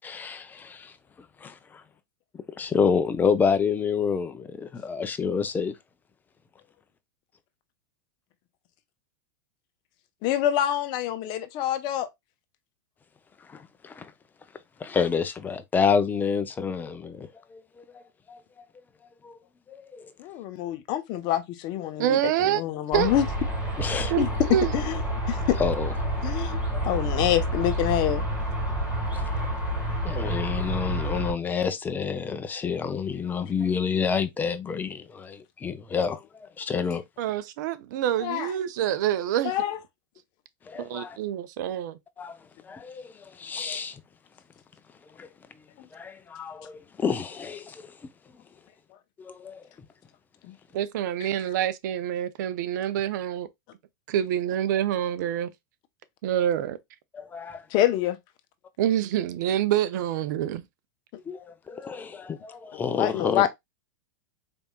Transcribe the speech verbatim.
She don't want nobody in the room, man. Uh, she gonna say, leave it alone, Naomi. Let it charge up. I heard that shit about a thousand and times, man. I'm gonna remove you. I'm finna block you so you won't even get back in the room no more. Oh. Oh, nasty looking ass. I ain't no, no nasty ass shit. I don't even know if you really like that, bro. You like, you, yeah, straight up. Oh, shut, no, you shut that. What you saying? That's why me and the light skinned man couldn't be nothing but home. Could be nothing but home, girl. No, that right. Tell you. Nothing but home, girl. Uh-huh. Like, like.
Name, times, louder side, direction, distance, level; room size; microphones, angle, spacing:
voice 1, 0.0-0.9 1.4-1.8 2.6-5.7 13.5-14.1 14.8-18.0 18.3-18.4 19.2-19.4 19.7-20.1 23.8-24.1 25.6-26.1 26.7-26.8 29.1-29.5 30.0-37.0 40.7-41.2 42.2-42.4 42.6-44.0 45.2-45.3 45.9-47.9 49.2-49.6 57.1-57.6 61.3-63.5, left 6 dB, 15° left, 0.6 m, -29 dB
voice 2, 10.2-12.1 20.2-23.2 24.2-24.3 24.7-25.0 25.3-25.6 26.2-28.2 38.2-38.5 39.4-39.8 50.4-50.5 57.7-58.2 62.7-63.5, left 12 dB, 45° left, 0.8 m, -26 dB
voice 3, 22.0-22.6 22.9-23.1 24.1-24.7 37.2-39.5 40.8-42.0 50.7-53.5 54.1-55.5 56.2-56.8 58.8-60.6, right 11 dB, 65° right, 0.6 m, -26 dB
sound 1, 22.9-31.3, right 1 dB, 10° right, 1.7 m, -29 dB
4.2 x 3.5 x 2.3 m
hypercardioid pair, 125°, 11 cm